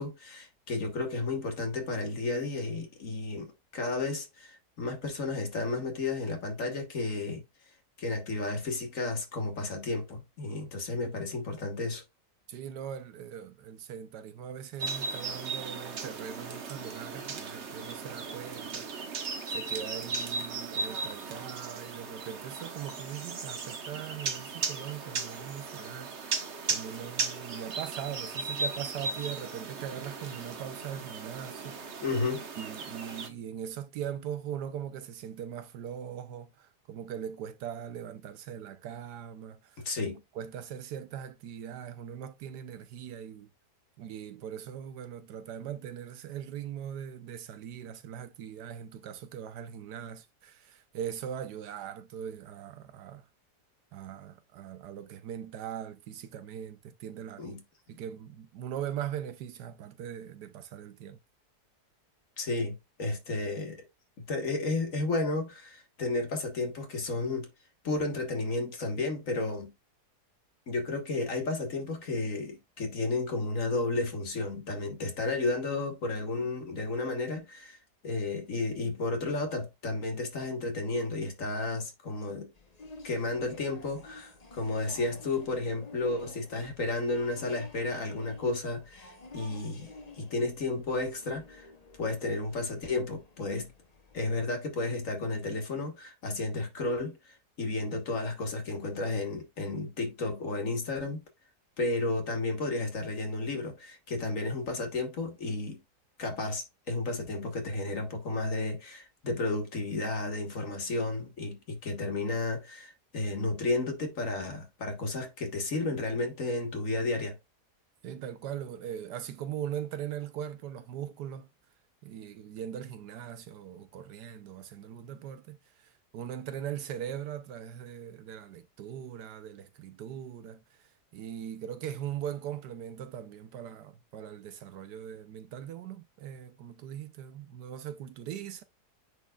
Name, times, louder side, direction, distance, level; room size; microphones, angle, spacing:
voice 1, 0.0-7.4 8.0-12.0 32.0-32.4 39.8-40.2 57.4-57.6 62.4-63.8 64.3-67.5 67.8-69.7 70.7-77.8 78.0-82.5 83.0-89.9 90.2-91.7 92.0-93.7 94.1-101.2 101.8-105.8 106.2-117.4, left 2 dB, 50° left, 1.8 m, -32 dB
voice 2, 12.5-19.1 19.5-26.2 26.7-32.0 32.6-43.5 44.0-53.3 53.9-57.6 57.9-61.2 118.0-121.5 122.0-138.6, right 9 dB, 80° right, 1.2 m, -40 dB
sound 1, 14.8-33.3, right 4 dB, 45° right, 1.3 m, -37 dB
sound 2, 82.5-94.4, left 2 dB, 30° left, 1.0 m, -51 dB
9.4 x 4.4 x 2.4 m
omnidirectional pair, 1.8 m